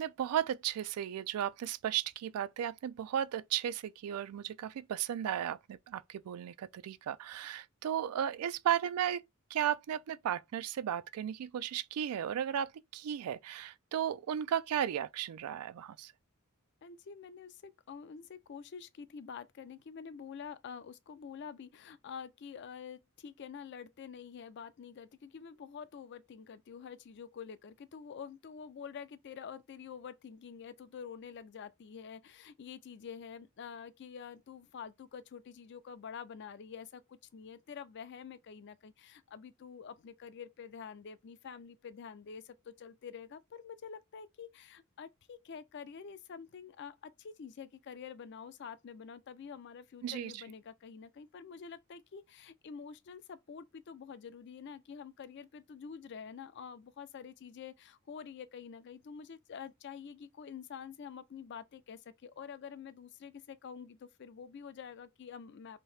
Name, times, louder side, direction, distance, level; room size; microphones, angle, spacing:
voice 1, 0.0-9.2 9.5-16.1 50.0-50.4, right 10 dB, 90° right, 0.3 m, -35 dB
voice 2, 16.8-65.8, left 6 dB, 50° left, 0.4 m, -47 dB
2.9 x 2.8 x 3.2 m
head